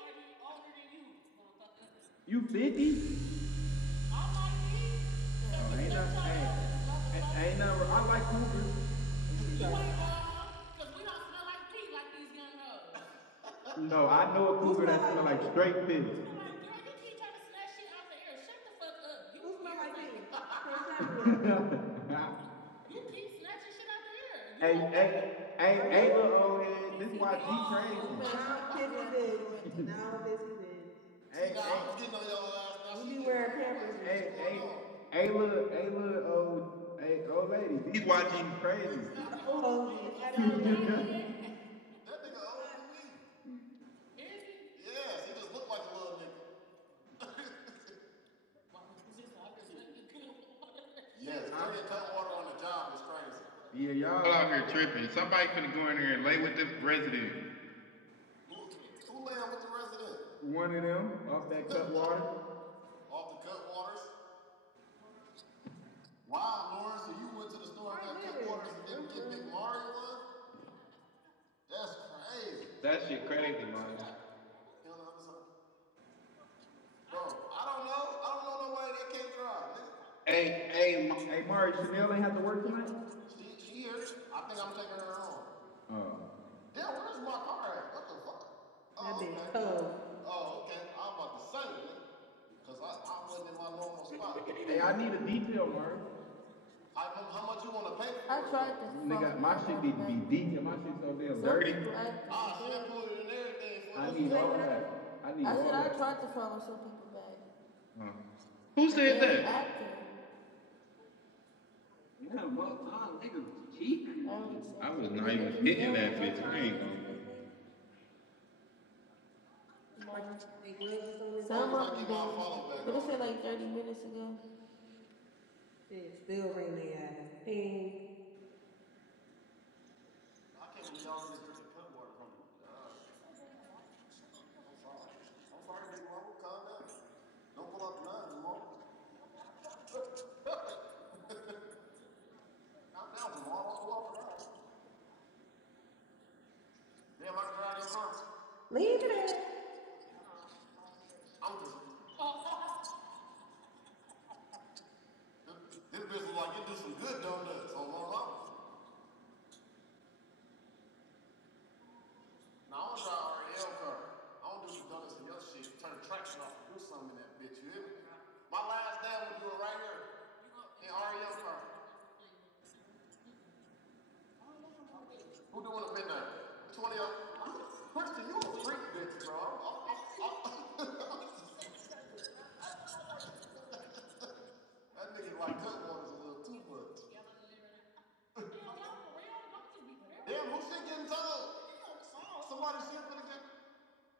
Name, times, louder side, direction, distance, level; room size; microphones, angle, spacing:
voice 1, 0.0-1.9 3.6-5.0 5.5-7.6 9.3-10.5 10.7-14.2 16.0-21.3 22.9-25.2 26.4-26.5 26.9-28.3 28.7-29.0 31.3-34.8 38.8-43.2 44.1-46.3 46.7-47.8 48.7-54.5 58.5-60.2 61.4-62.1 62.6-64.1 65.0-65.3 66.3-70.2 70.6-70.9 71.2-71.3 71.7-72.7 73.1-75.4 76.4-76.5 77.1-80.4 80.8-80.9 83.3-85.4 86.7-88.4 89.0-89.5 90.2-92.0 92.6-94.4 96.5-98.7 102.3-104.6 108.1-108.8 113.6-113.8 119.5-120.1 120.5-120.9 121.5-123.6 130.5-133.0 133.2-133.8 134.1-134.2 134.5-135.2 135.5-136.9 137.6-138.6 139.1-140.6 141.3-141.4 142.9-144.4 147.2-148.2 149.8-151.9 152.1-153.6 155.5-158.4 162.1-162.2 162.7-164.0 164.4-170.0 170.4-172.5 172.8-173.0 173.2-173.5 174.4-184.0 184.9-187.8 188.3-193.4, right 2 dB, 25° right, 3.1 m, -44 dB
voice 2, 2.3-3.0 5.6-6.5 7.1-8.7 13.8-16.1 21.0-22.3 24.6-25.1 25.6-28.2 29.8-30.2 31.3-31.8 34.0-34.6 35.1-36.6 37.0-39.1 40.4-41.0 43.4-43.6 51.5-51.7 53.7-57.3 60.4-62.2 72.8-74.0 80.3-82.9 85.9-86.2 94.7-96.0 98.9-101.8 104.0-104.8 105.2-105.9 108.0-108.1 108.8-109.4 112.2-113.5 113.8-117.2 120.8-120.9, left 2 dB, 50° left, 2.0 m, -32 dB
sound 1, 2.8-10.8, right 2 dB, 85° right, 1.0 m, -35 dB
voice 3, 3.7-4.1 43.8-44.2 47.1-47.2 48.8-49.7 58.2-59.1 63.0-63.1 64.8-66.1 76.0-77.1 83.6-83.7 110.4-110.5 124.9-125.3 129.3-129.4 129.8-130.2 130.7-131.1 132.8-133.2 133.8-134.4 134.9-135.5 139.4-139.5 142.4-142.5 146.9-147.0 150.4-150.7 151.2-151.3 154.5-154.8 155.6-155.8 159.2-159.6 161.8-162.0 163.0-163.1 164.7-164.8 174.9-175.0 181.6-182.3 182.6-182.9 183.2-183.3, right 7 dB, 60° right, 0.9 m, -57 dB
voice 4, 5.7-6.0 9.3-9.7 14.6-15.6 19.4-20.3 20.6-21.4 25.7-26.2 28.3-29.4 29.8-30.9 32.9-34.6 39.2-40.8 42.6-42.8 67.9-68.6 68.9-69.5 89.0-89.9 94.1-94.2 94.5-94.8 104.0-104.8 115.2-117.5 120.1-120.2 120.6-121.7 125.9-127.9 148.7-149.5, right 2 dB, 40° right, 1.5 m, -38 dB
voice 5, 28.0-30.0 43.6-43.9 98.3-100.5 100.9-102.9 105.4-107.4 108.9-110.1 111.0-111.1 112.0-112.1 114.2-115.2 119.9-120.4 121.5-122.3 122.8-124.4 134.3-134.5 141.2-141.3 142.3-142.4 145.1-145.2, left 1 dB, 25° left, 1.9 m, -40 dB
27.5 x 21.0 x 7.0 m
head